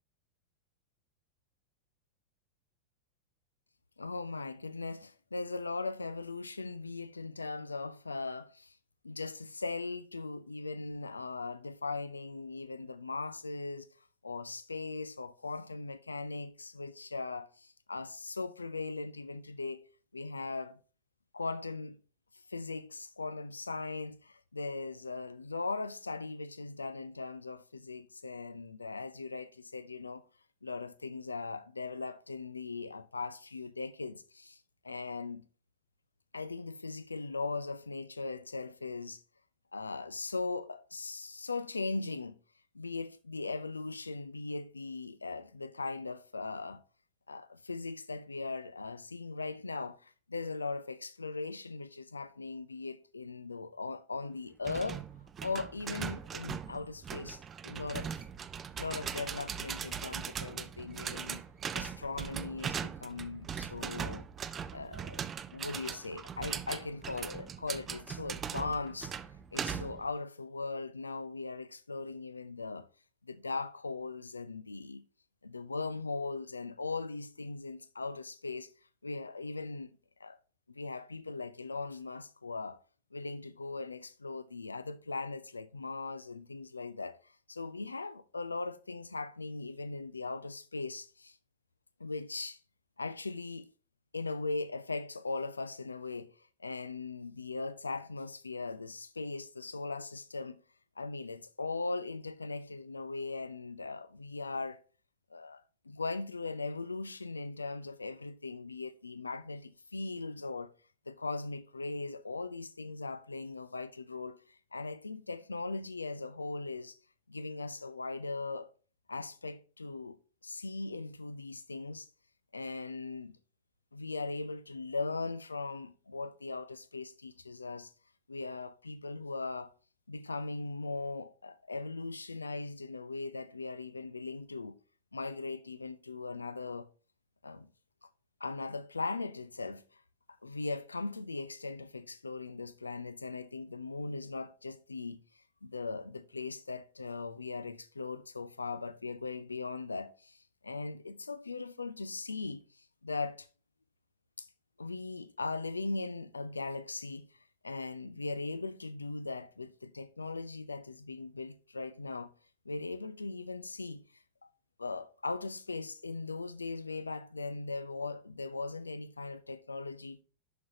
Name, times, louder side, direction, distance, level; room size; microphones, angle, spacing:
voice 1, 4.0-8.8 9.0-13.9 14.2-19.8 20.1-20.8 21.3-22.0 22.5-30.2 30.6-35.5 36.3-39.2 39.7-42.4 42.7-46.8 47.3-55.0 55.4-58.1 58.8-61.4 61.7-64.2 64.7-65.3 65.5-69.2 69.5-72.9 73.2-75.0 75.4-78.7 79.0-80.4 80.7-82.8 83.1-87.2 87.5-91.4 92.0-92.6 93.0-93.7 94.1-96.3 96.6-100.6 101.0-104.8 105.3-110.7 111.1-117.0 117.3-118.7 119.1-120.2 120.4-122.1 122.5-123.4 123.9-127.9 128.3-129.7 130.1-134.8 135.1-136.9 137.4-137.7 138.0-138.1 138.4-140.0 140.4-145.2 145.6-153.5 154.4-154.5 154.8-157.3 157.6-162.3 162.7-164.0 164.4-164.5 164.8-170.2, left 3 dB, 80° left, 0.5 m, -39 dB
sound 1, 54.6-70.1, right 7 dB, 25° right, 0.5 m, -40 dB
9.3 x 6.2 x 2.8 m
figure-of-eight pair, 90°, 0 cm